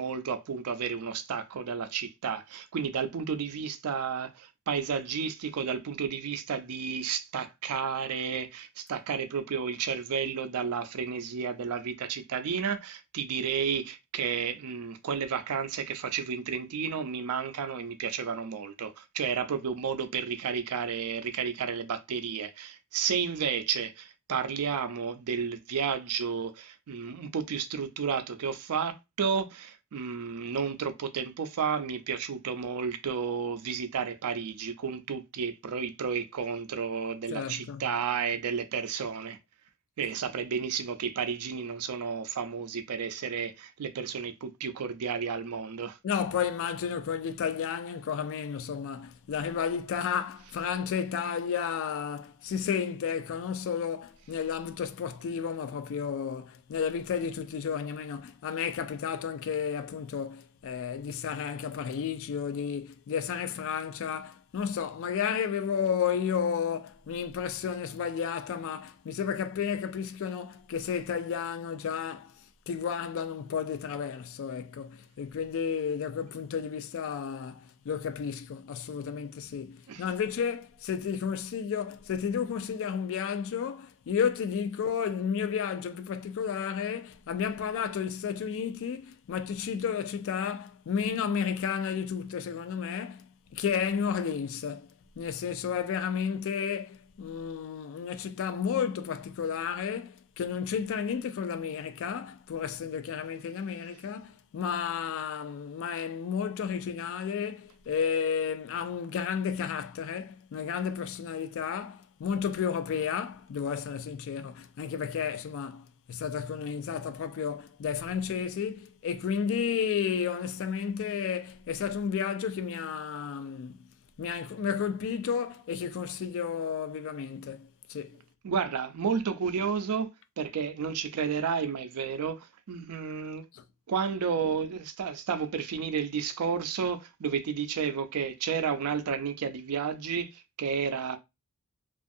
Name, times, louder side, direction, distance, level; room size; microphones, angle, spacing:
voice 1, 0.0-39.4 40.0-46.0 79.9-80.0 128.4-130.1 130.4-133.5 133.9-141.2, right 6 dB, 85° right, 0.4 m, -32 dB
voice 2, 37.3-37.8 46.0-72.3 72.7-93.3 93.5-94.9 95.2-123.8 124.2-128.2 133.5-133.6, left 7 dB, 60° left, 0.3 m, -32 dB
2.6 x 2.4 x 2.4 m
head